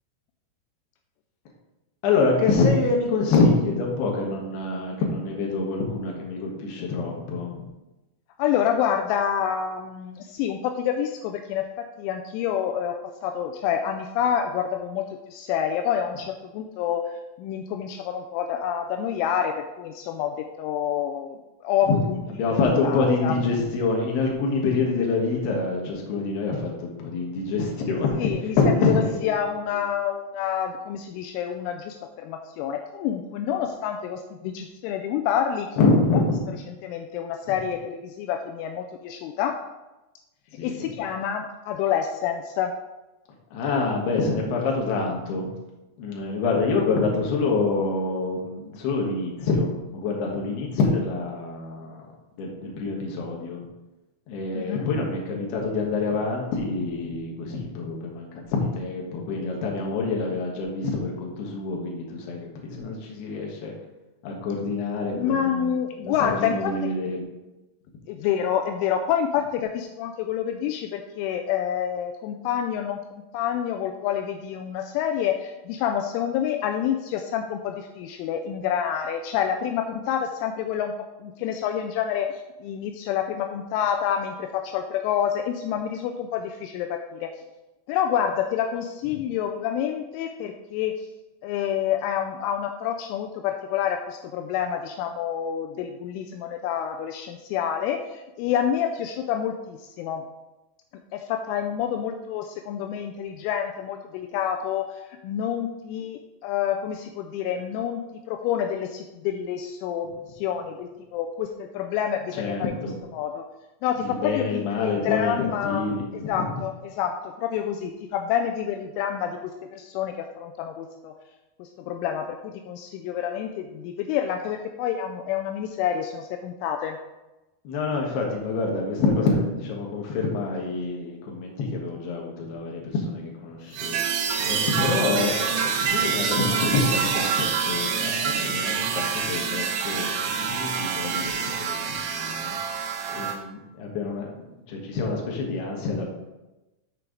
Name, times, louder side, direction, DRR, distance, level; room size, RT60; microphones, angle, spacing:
voice 1, 2.0-7.6 21.9-22.0 22.3-29.3 35.8-36.4 40.5-40.9 43.5-45.4 46.0-52.1 52.4-53.6 54.3-63.7 64.2-65.7 66.0-67.2 112.3-112.9 114.0-116.5 127.6-134.0 134.4-142.6 143.1-146.1, left 3 dB, 65° left, -1 dB, 3.1 m, -26 dB
voice 2, 8.4-22.2 22.5-23.3 28.2-35.7 36.8-39.6 40.6-42.7 54.5-54.9 65.1-66.6 66.8-66.9 68.1-80.9 81.2-87.3 87.9-91.1 91.4-100.2 101.1-108.0 108.3-112.7 113.1-113.4 113.8-115.9 116.3-121.1 121.6-127.0, left 9 dB, 85° left, 4 dB, 3.0 m, -28 dB
sound 1, 133.7-143.4, right 7 dB, 75° right, 2.9 m, -26 dB
13.0 x 4.5 x 3.9 m, 1.0 s
omnidirectional pair, 5.6 m